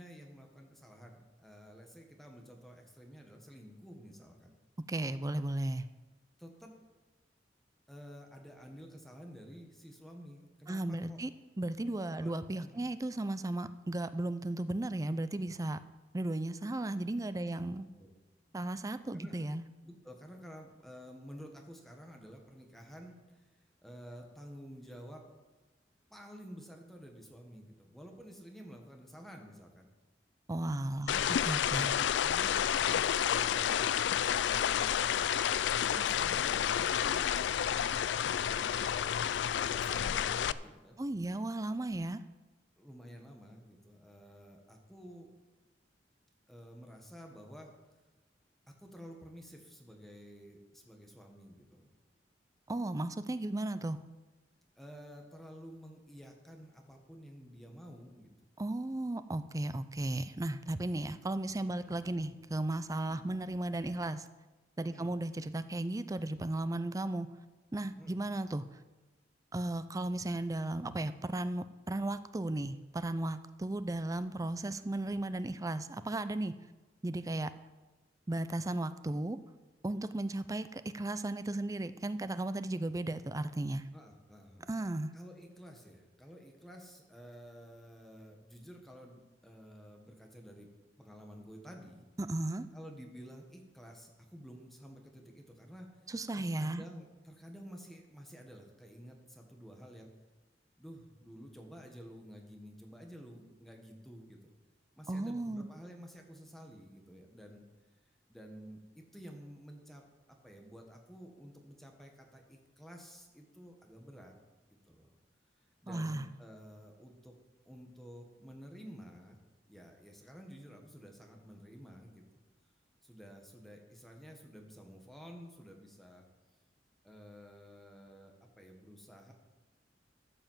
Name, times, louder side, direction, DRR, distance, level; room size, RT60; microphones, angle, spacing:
voice 1, 0.0-4.5 6.4-6.7 7.9-11.2 12.1-12.3 12.6-12.8 17.4-17.6 18.0-18.1 18.5-18.6 19.1-19.4 19.8-23.5 23.8-25.2 26.1-29.9 31.1-31.4 31.9-35.2 35.6-39.2 39.5-41.0 42.8-45.3 46.5-47.7 48.8-51.9 54.8-58.3 61.7-62.3 63.1-63.2 64.9-65.1 68.0-68.2 83.9-84.7 85.1-90.7 91.0-92.0 92.7-100.1 100.8-104.5 105.0-107.6 108.3-114.4 114.7-115.1 115.8-117.3 117.6-119.4 119.7-122.2 123.0-126.3 127.0-129.3, equal, ahead, 2 dB, 1.5 m, -51 dB
voice 2, 4.9-5.9 10.7-11.3 11.6-15.8 16.1-17.9 18.5-19.6 30.5-31.9 41.0-42.2 52.7-54.0 58.6-64.3 64.8-67.3 67.7-68.6 69.5-76.5 77.0-77.5 78.3-79.4 79.8-83.9 84.7-85.1 92.2-92.7 96.1-96.8 105.1-105.7 115.9-116.3, right 1 dB, 20° right, 13 dB, 0.5 m, -35 dB
sound 1, 31.1-40.5, left 9 dB, 75° left, 0.3 m, -30 dB
13.5 x 5.5 x 7.4 m, 1.2 s
head